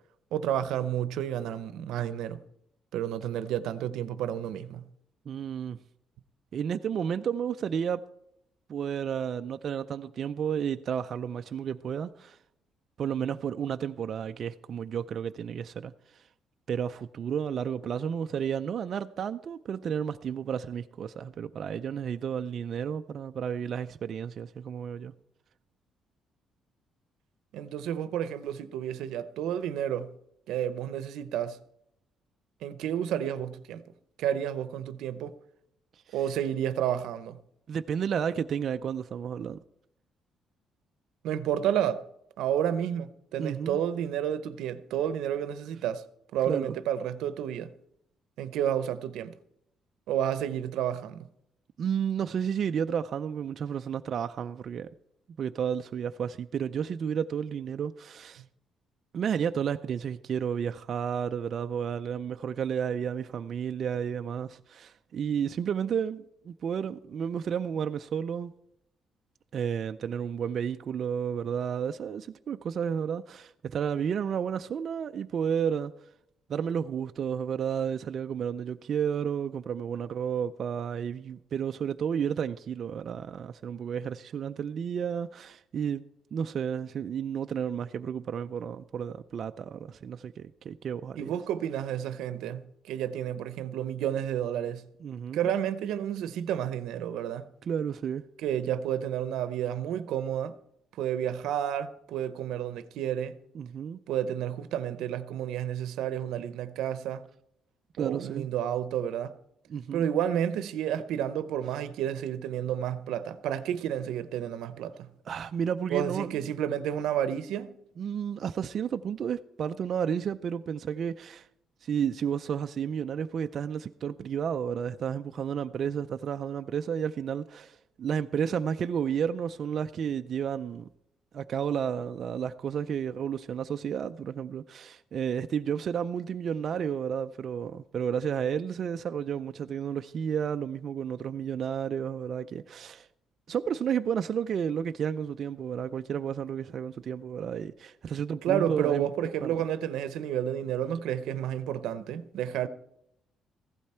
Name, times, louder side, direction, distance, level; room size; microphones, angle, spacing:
voice 1, 0.3-2.4 2.9-4.9 27.5-30.1 30.5-31.6 32.6-33.8 34.2-35.3 36.1-37.4 41.2-42.0 42.4-46.0 46.3-47.7 48.4-49.3 50.1-51.3 91.2-94.8 95.3-97.5 98.4-100.5 101.0-103.4 104.1-107.2 108.0-109.3 109.9-115.1 115.9-117.7 148.4-152.7, right 10 dB, 90° right, 0.7 m, -31 dB
voice 2, 5.3-5.8 6.5-8.0 8.7-12.4 13.0-16.2 16.7-25.1 36.1-36.2 37.7-39.6 43.4-43.8 46.5-46.7 51.8-54.9 55.4-58.4 59.1-68.5 69.5-75.9 76.5-86.0 86.3-91.3 95.0-95.5 97.7-98.2 103.5-104.0 108.0-108.5 109.7-110.1 115.3-116.4 118.0-121.5 121.8-130.9 131.3-143.1 143.5-149.1 149.4-149.5, right 8 dB, 50° right, 0.4 m, -32 dB
15.0 x 12.0 x 4.3 m
cardioid pair, 140°, 0 cm